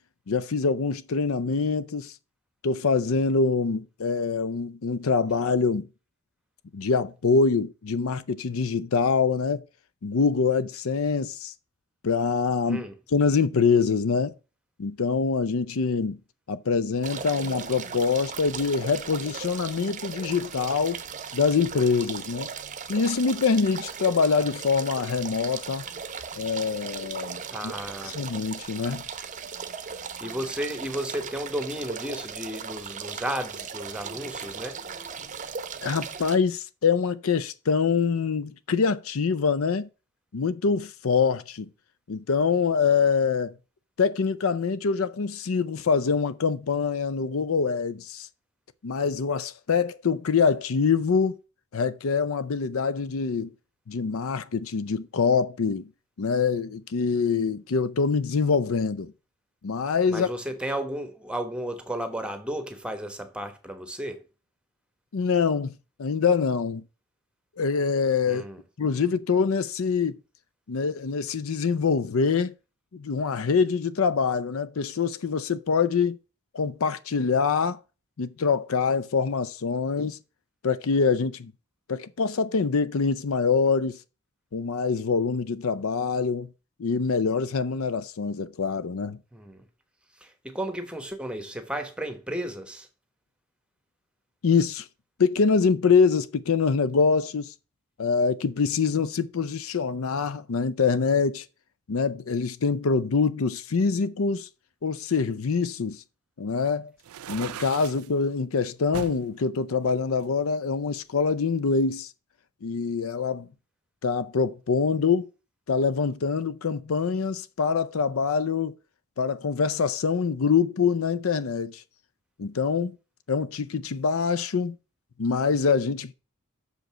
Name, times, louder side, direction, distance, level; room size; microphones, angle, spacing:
voice 1, 0.3-2.1 2.6-5.9 6.7-9.6 10.0-11.5 12.0-12.8 13.1-14.3 14.8-16.2 16.5-21.0 21.3-22.5 22.9-25.9 26.4-27.7 28.0-29.0 35.8-39.9 40.3-41.7 42.1-43.5 44.0-48.3 48.8-51.4 51.7-53.5 53.9-55.9 56.2-59.1 59.6-60.3 65.1-65.7 66.0-66.8 67.6-68.4 68.8-70.2 70.7-72.5 72.9-76.2 76.5-77.8 78.2-80.2 80.6-81.5 81.9-84.0 84.5-86.5 86.8-89.2 94.4-94.8 95.2-97.5 98.0-101.5 101.9-104.5 104.8-106.0 106.4-106.9 107.3-112.1 112.6-113.5 114.0-115.3 115.7-118.7 119.2-121.8 122.4-123.0 123.3-124.8 125.2-126.1, left 5 dB, 65° left, 0.5 m, -25 dB
voice 2, 12.6-12.9 27.5-28.2 29.9-34.8 60.1-64.2 68.3-68.6 89.3-89.6 90.2-92.9, right 1 dB, 5° right, 1.1 m, -33 dB
sound 1, 17.0-36.4, right 6 dB, 35° right, 0.7 m, -37 dB
sound 2, 107.0-108.1 108.9-109.2 109.8-110.9, right 9 dB, 75° right, 0.4 m, -39 dB
6.5 x 5.2 x 6.1 m
head